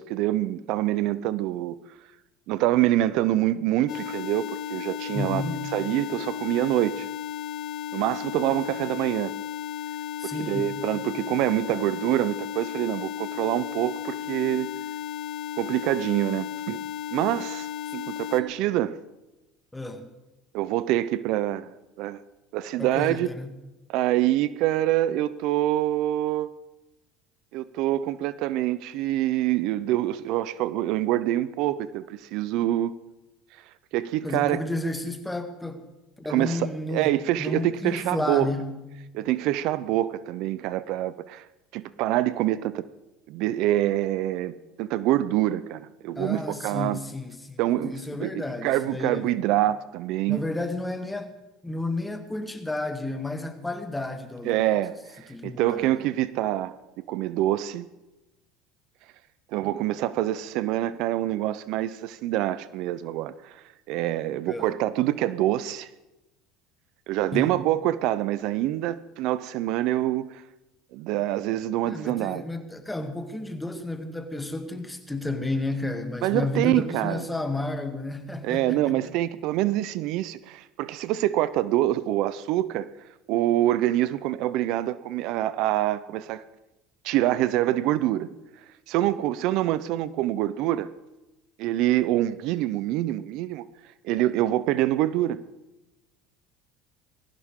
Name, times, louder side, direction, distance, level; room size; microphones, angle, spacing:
voice 1, 0.0-1.8 2.5-5.4 5.7-7.1 7.9-9.3 10.2-14.7 15.6-16.8 17.1-17.7 17.9-19.0 20.5-21.7 22.0-22.2 22.5-23.3 23.9-26.5 27.5-32.9 33.9-34.6 36.3-38.5 39.1-41.4 41.7-42.9 43.3-47.0 47.6-47.9 48.2-50.4 54.4-56.7 57.1-57.9 59.5-63.6 63.9-65.9 67.1-70.4 70.9-72.4 76.2-77.2 78.4-82.9 83.3-86.4 87.0-88.3 88.9-90.9 91.6-93.6 94.0-95.4, right 14 dB, 65° right, 0.6 m, -25 dB
sound 1, 3.9-18.4, left 11 dB, 60° left, 1.2 m, -34 dB
voice 2, 5.1-5.6 10.2-10.8 19.7-20.1 22.8-23.5 34.2-35.9 36.2-37.1 37.4-38.8 46.2-49.4 50.3-51.3 51.6-54.8 55.3-55.9 64.5-64.7 67.3-67.6 71.8-79.1, left 2 dB, 10° left, 1.7 m, -32 dB
19.5 x 15.5 x 3.7 m
supercardioid pair, 100°, 0 cm